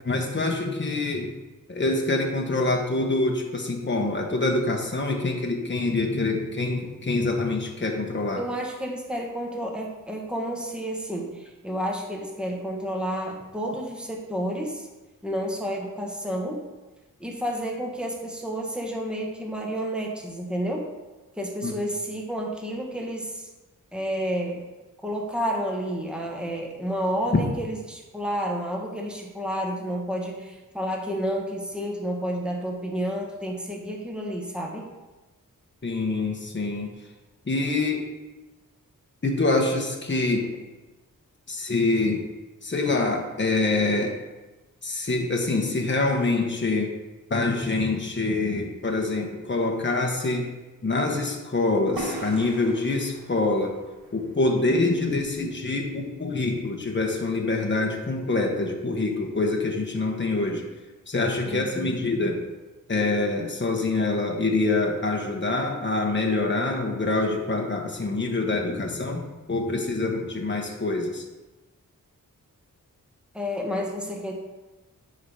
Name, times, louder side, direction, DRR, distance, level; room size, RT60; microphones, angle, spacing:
voice 1, 0.0-1.3 1.7-8.4 21.6-21.7 35.8-36.9 37.5-38.0 39.2-40.5 41.5-42.2 42.6-44.2 44.8-46.9 47.3-50.5 50.8-53.7 54.1-60.6 61.1-62.4 62.9-71.2, left 2 dB, 35° left, 1 dB, 1.2 m, -25 dB
voice 2, 8.4-14.9 15.2-16.6 17.2-20.9 21.4-23.5 23.9-24.6 25.0-34.9 61.5-62.0 73.3-74.3, equal, 5° right, -1 dB, 1.8 m, -30 dB
sound 1, 52.0-55.6, right 1 dB, 90° right, 1.5 m, -39 dB
10.0 x 4.0 x 5.5 m, 1.2 s
cardioid pair, 60°, 34 cm